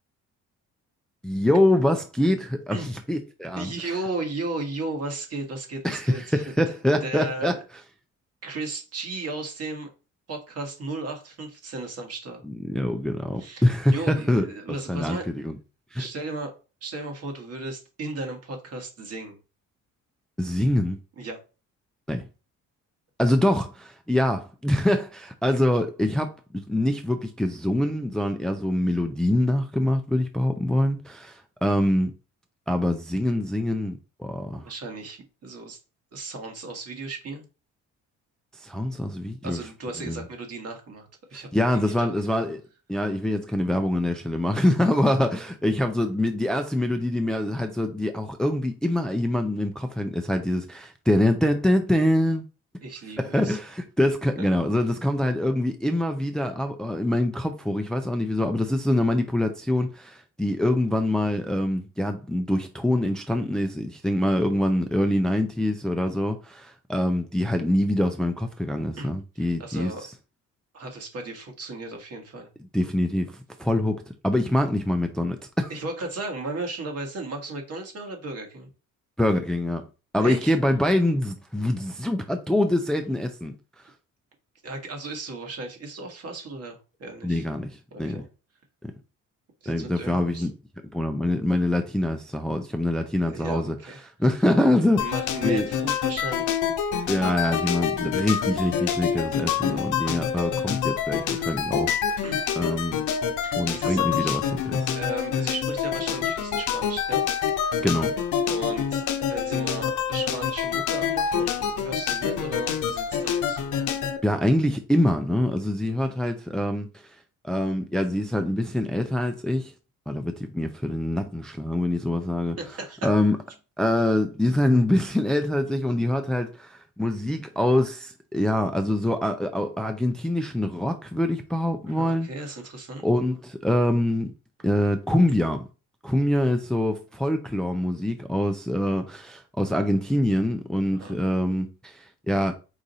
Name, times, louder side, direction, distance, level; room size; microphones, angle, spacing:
voice 1, 1.2-3.7 5.8-7.5 12.4-14.4 14.9-15.6 15.9-16.1 20.4-21.0 22.1-22.3 23.2-32.1 32.7-34.7 38.5-39.6 40.0-40.2 41.3-42.6 42.9-52.4 53.2-69.9 72.7-75.7 79.2-79.9 80.1-83.5 87.2-88.2 88.8-88.9 89.7-90.5 90.9-93.8 94.2-95.1 95.4-95.7 97.1-102.2 102.6-103.0 103.5-104.9 107.8-108.1 114.2-116.9 117.4-119.7 120.1-122.6 123.0-123.4 123.8-132.3 133.0-134.3 134.6-135.7 136.0-142.5, left 1 dB, ahead, 0.5 m, -24 dB
voice 2, 3.5-6.5 7.0-7.6 8.4-9.9 10.3-12.4 13.4-13.6 13.9-15.3 15.9-16.5 16.8-19.4 21.2-21.4 34.6-35.8 36.1-37.4 39.4-41.5 42.0-42.2 52.8-53.6 69.0-69.1 69.6-70.1 70.7-72.5 75.7-78.7 80.2-80.5 84.6-87.4 87.9-88.3 89.6-90.5 93.3-94.0 95.0-96.6 102.2-102.5 103.4-104.4 104.9-107.3 108.5-113.6 122.6-123.0 131.8-133.0 140.9-141.2, right 2 dB, 55° right, 1.6 m, -35 dB
sound 1, 95.0-114.2, left 8 dB, 80° left, 0.7 m, -27 dB
4.9 x 2.5 x 4.0 m
cardioid pair, 90°, 30 cm